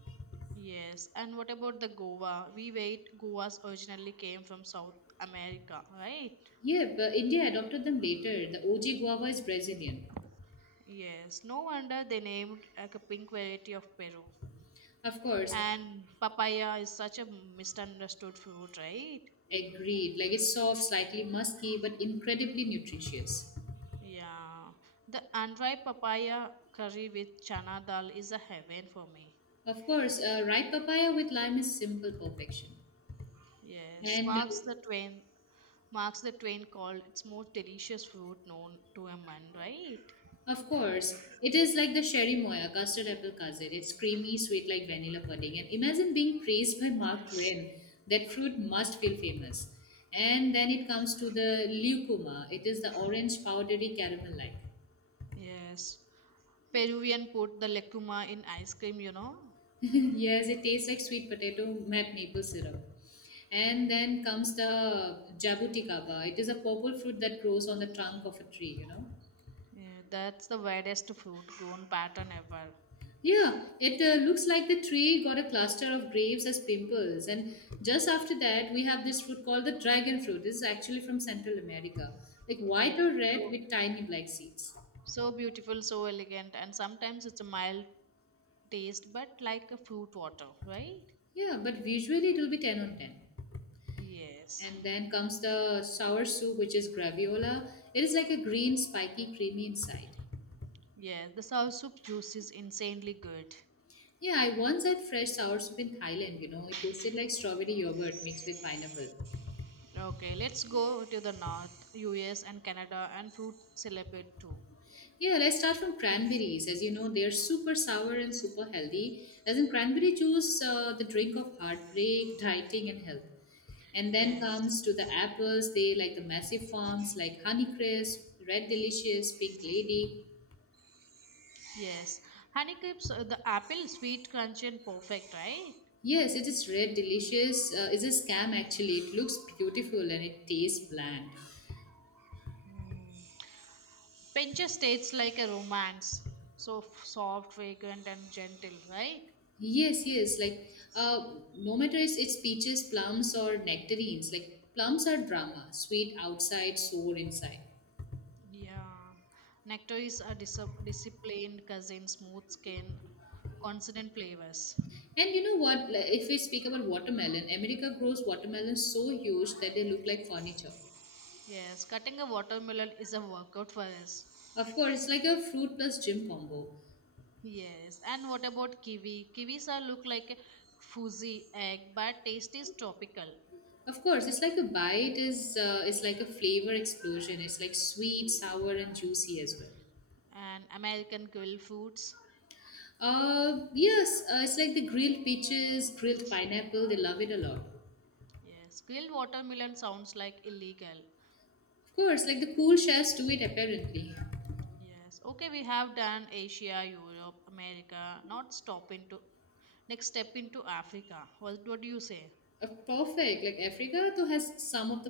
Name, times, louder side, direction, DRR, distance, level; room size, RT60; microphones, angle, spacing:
voice 1, 0.5-4.9 5.2-6.3 10.1-10.2 10.6-14.3 15.5-19.2 21.6-21.8 23.3-23.4 24.0-29.3 33.4-35.2 35.6-40.2 40.7-40.8 41.1-41.4 44.1-44.2 47.1-47.5 51.2-51.3 52.9-53.1 55.4-56.3 56.7-59.5 63.3-63.4 69.7-72.7 73.4-73.5 82.8-83.0 83.3-83.5 85.0-87.9 88.7-91.0 94.0-94.9 101.0-103.6 106.7-107.2 107.9-114.6 123.8-124.6 127.0-127.2 129.6-129.8 130.8-135.8 141.2-141.4 141.8-142.4 142.6-146.3 146.6-149.2 150.9-151.0 151.6-151.8 158.4-163.0 163.6-164.8 170.7-174.6 177.4-183.4 190.3-192.1 196.3-196.4 198.4-201.0 204.8-209.2 209.6-212.3, right 6 dB, 50° right, 15 dB, 0.9 m, -39 dB
voice 2, 6.6-10.0 15.0-15.5 19.5-23.4 29.7-32.7 34.0-34.6 39.5-39.6 40.5-47.7 48.1-49.6 50.1-54.6 59.8-62.8 63.2-69.0 73.2-82.1 82.5-84.7 91.4-93.2 94.6-100.1 104.2-109.1 114.9-123.2 123.9-130.1 136.0-141.6 149.6-154.4 154.8-157.6 163.2-163.3 165.2-170.7 174.6-176.7 183.9-189.7 192.6-197.7 202.0-204.7 212.6-215.0, left 3 dB, 30° left, 8 dB, 2.3 m, -32 dB
26.0 x 13.5 x 9.0 m, 0.72 s
wide cardioid pair, 155°, 41 cm